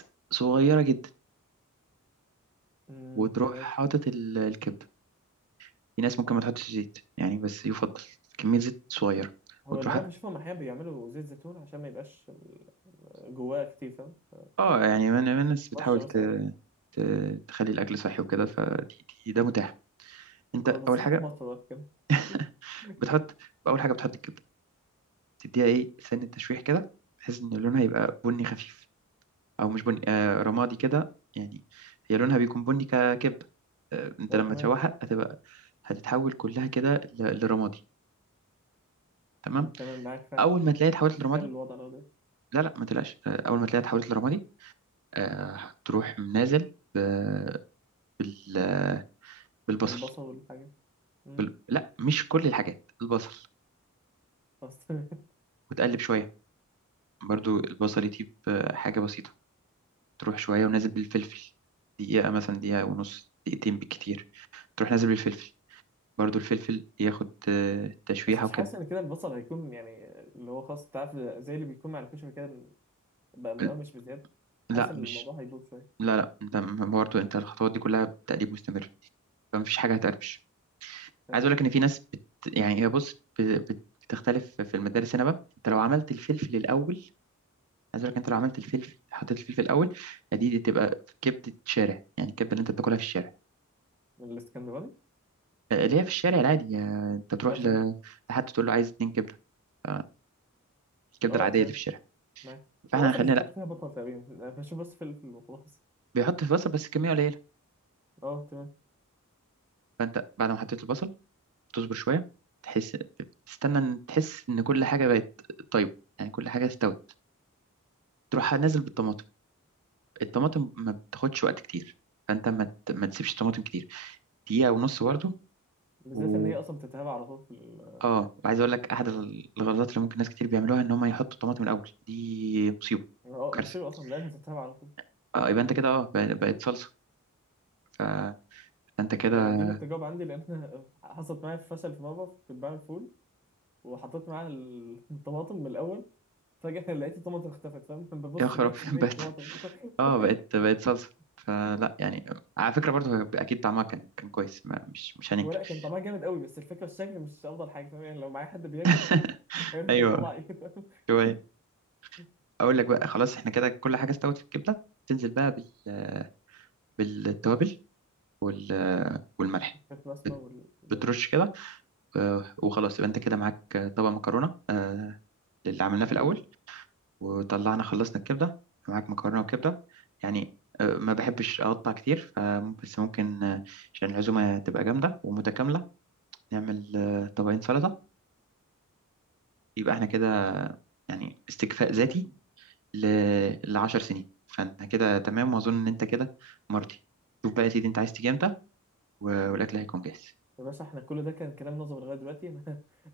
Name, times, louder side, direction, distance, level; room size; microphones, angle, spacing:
voice 1, 0.3-1.0 3.2-4.7 5.6-5.7 6.0-6.9 7.2-9.3 9.8-10.0 14.6-16.5 17.0-18.8 19.3-19.7 20.0-20.2 20.5-21.2 22.1-23.2 23.7-24.3 25.4-26.8 27.2-28.7 29.6-31.1 31.4-31.5 31.7-33.3 33.9-35.3 35.8-37.7 39.4-39.7 40.4-41.5 42.5-44.7 45.1-46.7 46.9-47.6 48.2-49.4 49.7-50.0 51.4-52.7 53.0-53.4 55.8-56.3 57.2-59.2 60.2-61.5 62.0-63.2 63.5-65.5 66.2-68.6 73.6-73.7 74.7-75.2 76.0-78.9 79.5-80.4 80.8-82.0 82.4-83.1 83.4-83.6 84.1-85.4 85.6-87.0 87.9-91.0 91.2-93.3 95.7-97.9 98.3-99.3 99.8-100.0 101.2-101.8 102.4-102.5 102.9-103.4 106.1-107.3 110.0-111.1 111.7-112.2 112.6-112.9 113.5-115.2 115.7-115.9 116.2-116.9 118.3-119.2 120.3-121.9 122.3-124.2 124.5-125.3 126.1-126.5 128.0-131.8 132.1-133.0 133.5-133.6 135.3-136.9 138.0-138.6 139.0-139.8 148.4-149.7 150.0-151.1 151.5-155.5 158.8-160.2 161.1-161.3 162.6-164.8 165.1-165.5 165.9-166.3 167.0-167.7 168.4-169.7 170.9-171.8 172.1-175.2 175.6-176.4 176.7-176.8 177.2-178.5 178.9-179.7 180.2-180.5 180.8-185.8 186.5-187.9 189.8-190.7 191.1-192.2 192.9-194.2 194.5-196.9 197.4-198.5 199.2-200.3, right 5 dB, 85° right, 0.6 m, -27 dB
voice 2, 2.9-3.7 9.7-12.6 13.0-14.5 15.7-16.4 20.6-21.8 22.8-23.0 34.3-34.7 39.5-40.4 41.3-42.0 49.8-50.7 51.2-51.4 54.6-55.2 68.3-72.7 73.3-74.2 74.7-75.8 81.3-81.5 94.2-94.9 97.5-97.8 101.3-101.7 102.4-102.6 102.9-105.6 108.2-108.7 126.0-128.0 129.0-129.2 133.2-134.9 139.3-143.1 143.8-146.1 146.6-150.3 155.4-159.2 159.7-161.0 161.3-161.4 162.2-162.3 169.9-171.1 176.0-176.3 191.9-192.2 200.6-202.8, left 1 dB, 10° right, 1.1 m, -38 dB
12.0 x 6.0 x 2.3 m
head